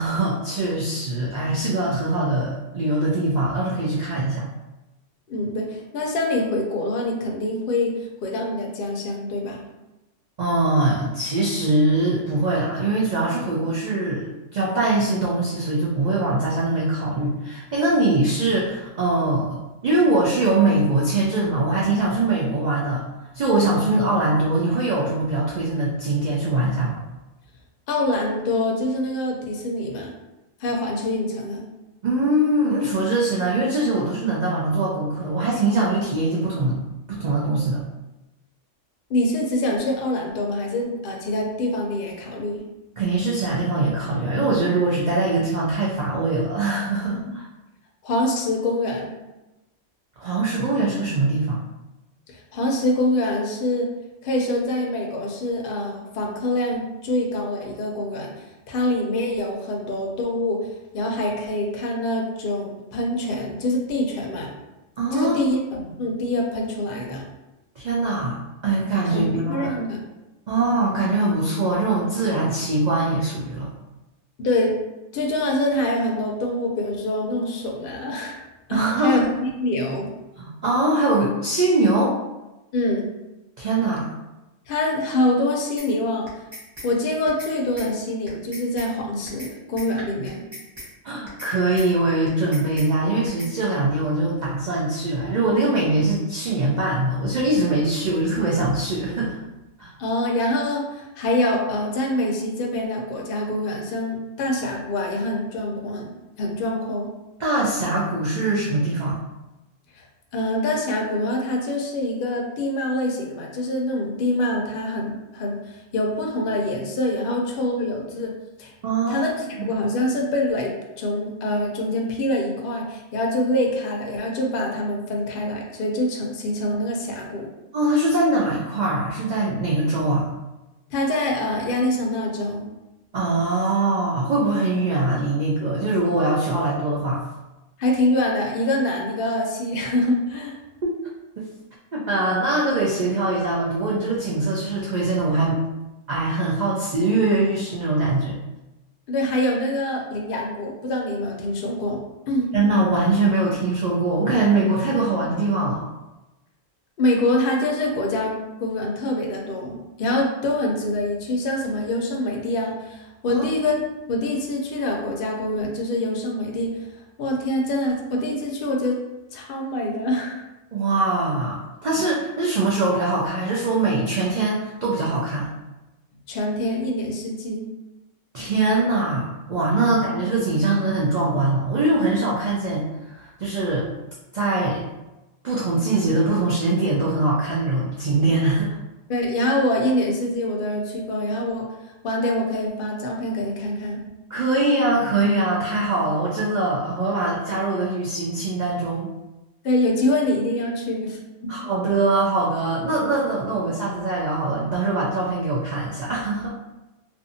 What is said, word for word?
确实，哎，是个很好的旅游的地方，到时候可以去看一下。嗯，对。那像你回国的话，你肯定会回到你的家乡，对吧？嗯，其实不会啦，因为主要是回国是就要办一些东西，所以就不会往家乡那边考虑。哎，那你是呃，因为我是有美国签证嘛，我还挺想去美国玩的，就我想去那个奥兰多，你会有什么比较推荐的景点去玩一下吗？奥兰多就是那个迪士尼嘛，还有环球影城啊。嗯，除了这些呢，因为这些我都是能在网上做到功课的，我还挺想去体验一些不同的不同的东西的。你是只想去奥兰多吗？还是呃其他地方你也考虑？肯定是其他地方也考虑啊，因为我觉得如果只待在一个地方太乏味了。黄石公园。黄石公园是个什么地方？黄石公园是可以说在美国是呃访客量最高的一个公园，它里面有很多动物，然后还可以看那种喷泉，就是地泉嘛，就是第啊，一嗯第二喷出来的，天呐，哎，感觉很漂亮的。哦，感觉很不错，这种自然奇观也属于了。对，最重要的是它有很多动物，比如说那种熊啊，还有犀牛。哦，还有犀牛，嗯。天呐，它好多犀牛哦，我见过最多的犀牛就是在黄石公园里面。可以，我也准备一下，因为其实这两年我就打算去了，就我那个美年是去年办的，我就一直没去，我就特别想去。哦，然后还有呃，在美西这边的国家公园，像大峡谷啊，也很壮观，很壮阔。大峡谷是什么地方？呃，大峡谷的话，它就是一个地貌类型的嘛，就是那种地貌，它很很有不同的颜色，然后错落有致。它那个哦峡谷好像是被雷中呃中间劈了一块，然后就裂开了，然后就把它们分开来，所以就成形成了那个峡谷。哦，它是在哪一块儿啊？是在哪个州啊？它在呃亚利桑那州。哦，会不会很远啊？离那个，就如果我要去奥兰多的话。还挺远的，一个南一个西。啊，那都得协调一下了。不过你这个景色确实推荐的，我还哎很好奇，跃跃欲试那种感觉。对，还有那个羚羊谷，不知道你有没有听说过？真的完全没有听说过，我感觉美国太多好玩的地方了。美国它就是国家公园特别的多，然后都很值得一去，像什么优胜美地啊。我第一个我第一次去的国家公园就是优胜美地，我天，真的，我第一次去我觉得超美的。哇，它是那是什么时候比较好看？还是说每全天都比较好看？全天一年四季。天呐，哇，那感觉这个景象真的很壮观了。我因为我很少看见，就是在不同季节的不同时间点都很好看那种景点。对，然后我一年四季我都有去过，然后我晚点我可以发照片给你看看。可以啊，可以啊，太好了！我真的我要把它加入我的旅行清单中。对，有机会你一定要去。好的，好的，那那那那我们下次再聊好了，你到时候把照片给我看一下。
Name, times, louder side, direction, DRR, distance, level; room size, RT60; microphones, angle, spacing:
voice 1, 0.0-4.5 10.4-14.3 14.5-23.0 23.3-27.0 32.0-36.8 37.1-37.8 43.0-47.5 50.2-51.6 65.0-65.4 65.8-65.9 67.8-69.7 70.5-73.7 78.7-79.2 80.4-82.2 83.6-84.1 91.0-99.4 99.8-99.9 107.4-109.2 118.8-119.3 119.6-119.7 127.7-130.3 133.1-137.2 140.8-141.0 141.4-141.5 141.9-145.6 146.1-148.4 152.5-155.8 163.3-163.4 170.7-175.5 178.3-183.9 184.3-184.8 185.4-188.8 194.3-199.1 201.5-206.5, right 2 dB, 90° right, -4 dB, 0.3 m, -22 dB
voice 2, 5.3-7.9 8.2-9.6 27.9-30.1 30.6-31.6 39.1-42.6 47.1-47.3 48.0-49.2 52.3-53.9 54.2-58.3 58.7-60.6 60.9-64.5 65.1-67.2 69.0-70.0 74.4-74.7 75.1-78.4 78.7-80.1 82.7-83.1 84.7-86.4 86.8-90.4 100.0-106.1 106.4-107.1 110.0-110.1 110.3-118.3 118.6-118.7 119.1-127.5 130.9-132.7 137.8-140.6 149.1-152.0 152.3-152.5 157.0-163.7 164.1-166.7 167.2-168.9 169.3-170.3 176.3-177.7 179.9-180.0 189.1-191.7 192.0-194.0 199.6-201.2, left 1 dB, 60° left, 0 dB, 0.6 m, -25 dB
sound 1, 85.8-85.9 86.3-86.9 87.3-87.5 87.8-87.9 88.3-88.9 89.3-89.5 89.8-89.9 90.3-90.9 91.3-91.5 91.8-91.9 92.3-92.9 93.3-93.5, left 1 dB, 20° right, 0.9 m, -39 dB
2.5 x 2.4 x 2.6 m, 1.0 s
omnidirectional pair, 1.3 m